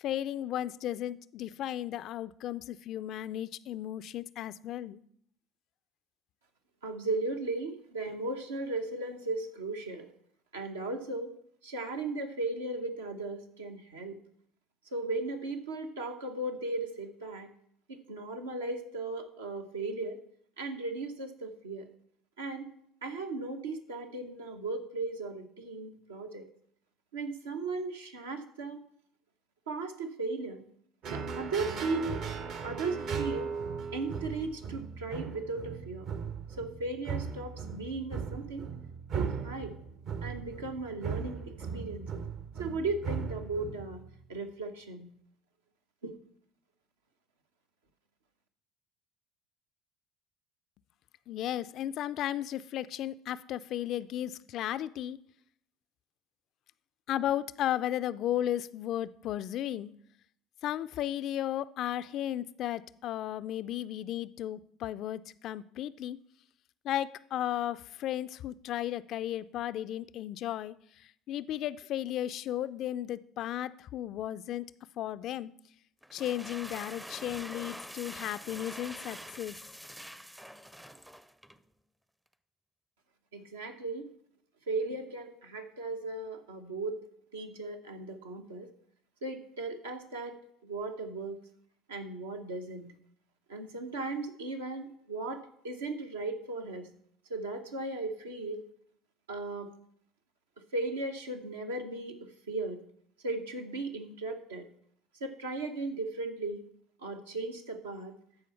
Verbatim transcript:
Failing once doesn't define the outcomes if you manage emotions as well. Absolutely, the emotional resilience is crucial, and also sharing the failure with others can help. So, when the people talk about their setback, it normalizes the uh, failure and reduces the fear. And I have noticed that in a workplace or a team project, when someone shares the past failure, others feel, others feel encouraged to try without a fear. So failure stops being a something to hide and become a learning experience. So what do you think about uh, reflection? Yes, and sometimes reflection after failure gives clarity about uh, whether the goal is worth pursuing. Some failure are hints that uh, maybe we need to pivot completely, like uh, friends who tried a career path they didn't enjoy. Repeated failure showed them the path who wasn't for them. Changing direction leads to happiness and success. Exactly. Failure can act as a, a both teacher and the compass. So it tells us that what works and what doesn't. And sometimes even what isn't right for us. So that's why I feel uh, failure should never be feared. So it should be interrupted. So try again differently or change the path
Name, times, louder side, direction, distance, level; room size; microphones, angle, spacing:
voice 1, 0.0-5.0 51.3-55.2 57.1-59.9 60.6-66.2 66.8-74.7 75.0-75.5 76.1-79.6, left 12 dB, 50° left, 0.3 m, -35 dB
voice 2, 6.8-10.1 10.5-11.3 11.6-14.2 14.9-17.5 17.9-20.2 20.6-21.9 22.4-22.7 23.0-26.5 27.1-28.8 29.7-30.6 31.1-32.2 32.6-33.5 33.9-36.1 36.6-38.6 39.1-39.8 40.2-42.2 42.6-44.0 44.3-45.1 46.0-46.2 83.3-84.1 84.7-87.0 87.3-88.7 89.2-90.4 90.6-91.4 91.9-92.9 93.5-96.9 97.3-98.6 99.3-99.7 100.7-102.2 102.5-102.8 103.2-104.7 105.2-106.7 107.0-108.1, right 3 dB, 80° right, 1.0 m, -36 dB
sound 1, 31.0-44.2, right 6 dB, 50° right, 0.8 m, -38 dB
sound 2, 76.0-81.6, equal, 5° right, 0.5 m, -45 dB
13.5 x 4.8 x 5.7 m
figure-of-eight pair, 65°, 0 cm